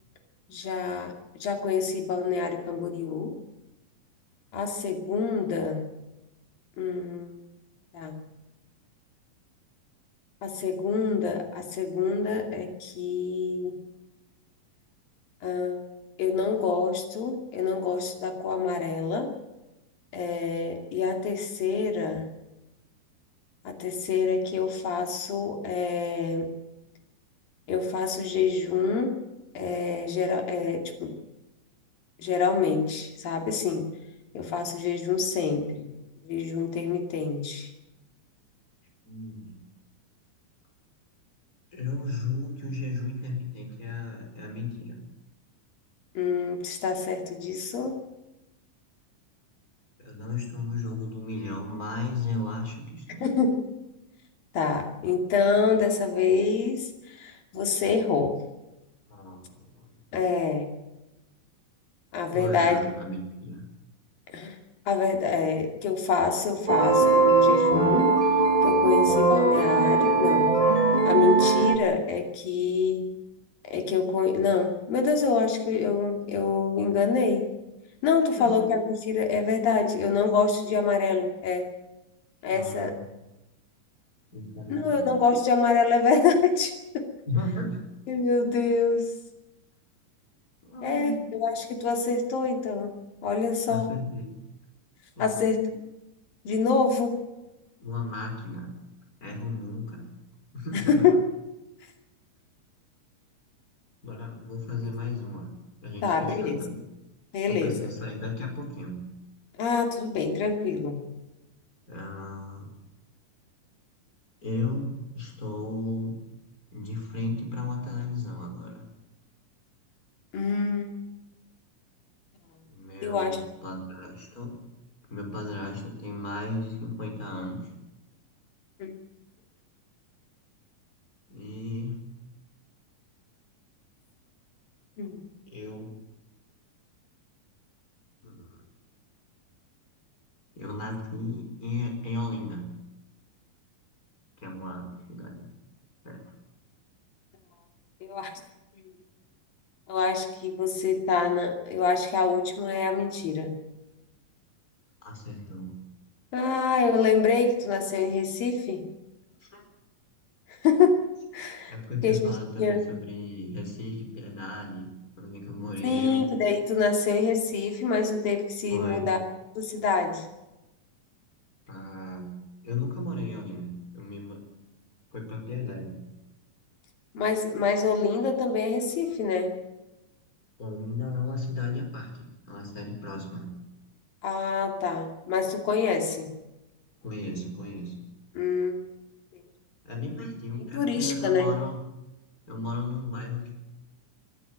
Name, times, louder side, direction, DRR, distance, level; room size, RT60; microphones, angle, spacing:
voice 1, 0.5-1.1 1.4-3.3 4.5-5.8 6.8-7.4 7.9-8.2 10.4-13.7 15.4-15.9 16.2-19.3 20.1-22.3 23.7-26.5 27.7-29.2 29.5-31.1 32.2-33.9 34.3-35.9 36.2-37.7 46.2-48.0 53.2-53.5 54.5-58.4 60.1-60.7 62.1-62.8 64.3-64.6 64.9-68.1 68.6-70.5 71.0-73.0 73.6-77.4 78.0-81.7 82.4-82.9 84.7-87.1 88.1-89.1 90.8-92.9 93.2-93.9 95.2-95.6 96.5-97.1 100.7-101.2 106.0-106.6 107.3-107.9 109.6-111.0 120.3-121.0 123.0-123.4 128.8-128.9 135.0-135.2 148.0-148.3 149.9-153.5 156.3-158.8 160.6-161.0 161.3-161.8 162.0-162.3 162.6-162.9 165.8-169.2 169.6-170.3 177.1-179.5 184.2-186.3 188.4-188.8 190.7-191.5, left 5 dB, 90° left, 4 dB, 4.4 m, -26 dB
voice 2, 39.0-39.6 41.7-45.0 50.0-53.3 59.1-59.9 62.3-63.6 78.4-78.7 82.5-83.0 84.3-85.1 87.3-87.8 90.6-91.3 93.7-94.4 95.2-95.4 97.8-98.7 99.2-100.1 100.5-101.1 104.0-105.5 105.8-106.8 107.4-109.0 111.9-112.7 114.4-116.2 116.7-118.8 122.7-124.6 125.1-127.7 131.3-132.0 135.5-135.9 138.2-138.6 140.5-142.7 144.4-145.5 146.0-146.3 155.0-155.7 159.4-159.6 161.7-164.9 165.2-166.3 168.7-169.1 171.7-172.3 172.6-174.4 175.1-176.0 180.6-183.5 187.0-187.9 189.8-191.8 192.5-193.5, left 3 dB, 25° left, 3 dB, 5.2 m, -34 dB
sound 1, 66.7-71.8, right 3 dB, 25° right, 0.7 m, -20 dB
23.0 x 14.5 x 8.9 m, 0.96 s
omnidirectional pair, 3.9 m